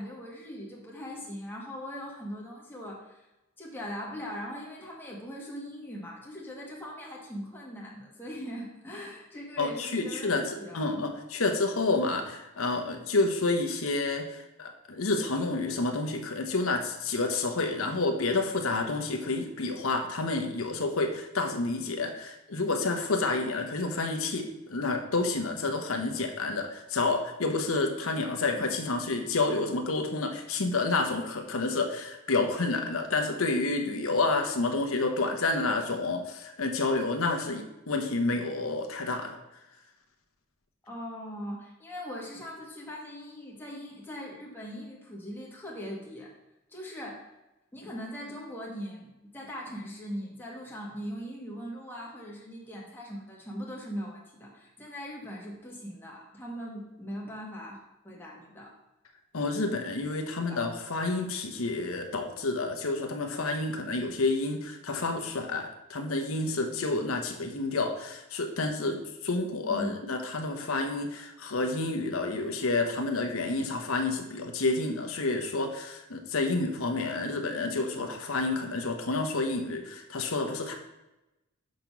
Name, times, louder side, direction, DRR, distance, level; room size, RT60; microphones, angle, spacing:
voice 1, 0.0-3.2 3.6-11.1 28.5-28.6 40.9-46.3 46.7-47.2 47.7-58.7 60.4-60.6 69.7-69.9, equal, 10° left, -3 dB, 1.8 m, -40 dB
voice 2, 9.6-39.4 59.3-80.7, left 3 dB, 80° left, 4 dB, 0.9 m, -29 dB
6.5 x 5.3 x 6.0 m, 0.95 s
head